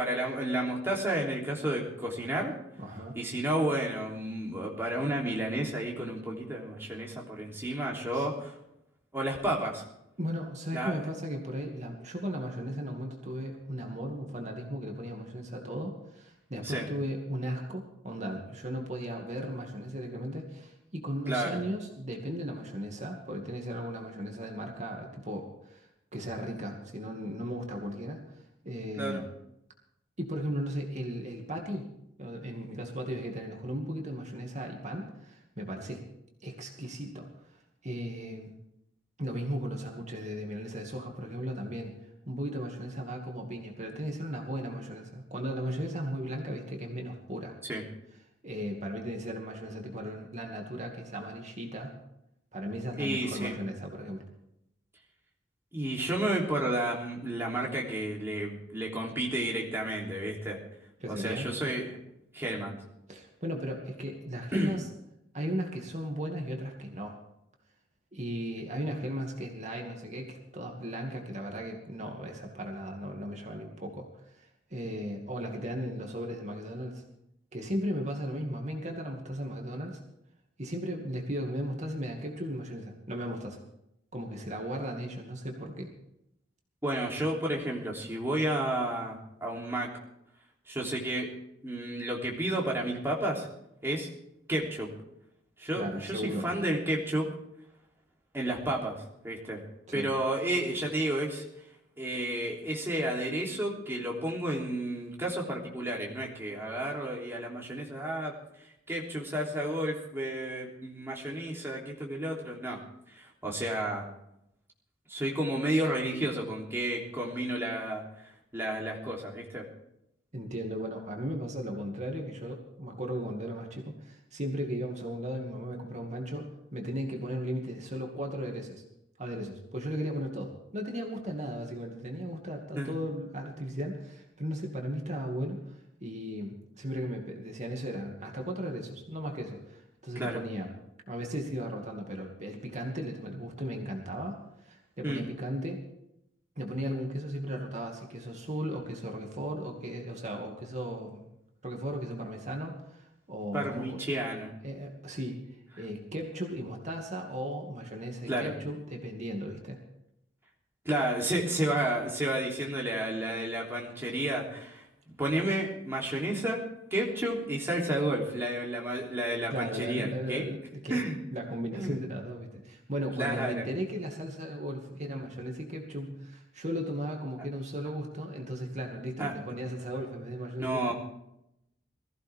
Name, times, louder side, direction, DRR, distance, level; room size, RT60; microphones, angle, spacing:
voice 1, 0.0-2.5 3.2-8.5 9.1-9.8 10.7-11.1 16.6-16.9 21.3-21.6 29.0-29.2 47.7-47.8 53.0-53.6 55.7-60.6 61.1-62.0 62.3-62.8 64.5-64.8 86.8-89.9 90.7-91.3 91.6-93.5 93.8-94.1 94.5-94.9 95.6-97.3 98.3-99.6 99.9-101.4 102.0-108.4 108.9-112.8 113.1-114.1 115.1-119.7 132.8-133.0 140.2-140.4 145.0-145.2 153.5-154.5 155.8-155.9 158.3-158.5 160.9-164.8 165.2-166.6 166.9-170.4 170.9-171.2 171.7-172.0 173.2-173.6 179.2-179.3 180.6-180.9, right 1 dB, 15° right, -2 dB, 3.4 m, -31 dB
voice 2, 2.8-3.2 8.1-8.3 10.2-25.9 26.1-28.2 28.6-29.2 30.2-31.9 32.2-36.0 36.4-38.5 39.2-41.9 42.3-47.6 48.4-51.9 52.5-54.2 61.0-61.5 63.1-64.9 65.3-67.2 68.1-77.0 77.5-80.0 80.6-83.6 84.1-85.9 95.7-96.5 99.9-100.1 120.3-128.8 129.2-140.7 141.1-145.8 146.6-151.2 151.6-154.0 154.6-155.4 155.8-159.8 169.5-171.0 171.3-180.9, equal, 40° right, 2 dB, 2.3 m, -36 dB
21.0 x 15.5 x 3.7 m, 0.80 s
head